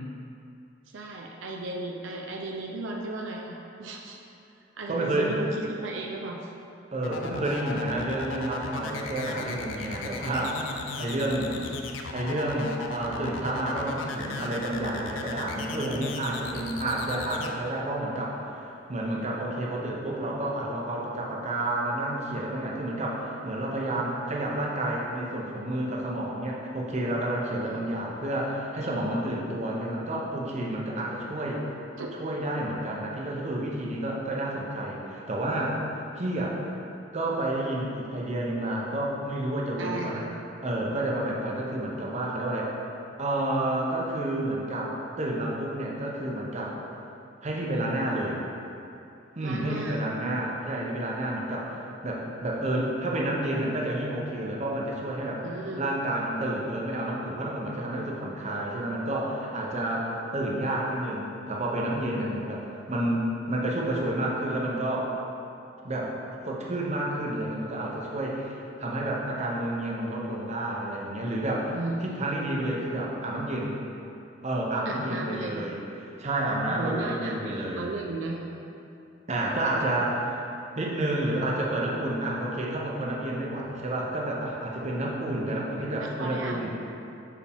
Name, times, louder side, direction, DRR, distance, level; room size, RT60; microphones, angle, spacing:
voice 1, 0.9-4.2 4.8-6.5 11.5-11.7 27.6-28.1 32.0-32.1 39.8-40.3 49.4-50.0 55.4-55.8 71.7-72.2 74.9-75.6 76.7-78.7 85.8-86.7, right 2 dB, 80° right, 0 dB, 0.5 m, -35 dB
voice 2, 4.9-5.3 6.9-10.6 11.0-11.5 12.1-18.4 18.9-31.6 32.1-35.8 36.1-36.6 37.1-40.2 40.6-42.7 43.2-46.8 47.4-48.4 49.4-55.5 55.8-65.1 65.8-66.1 66.4-71.7 72.0-73.8 74.4-75.8 76.2-77.9 79.3-80.3 80.8-86.7, right 1 dB, 40° right, -3 dB, 0.8 m, -30 dB
sound 1, 7.0-17.5, left 4 dB, 90° left, 0.5 m, -36 dB
5.9 x 4.6 x 3.5 m, 2.7 s
head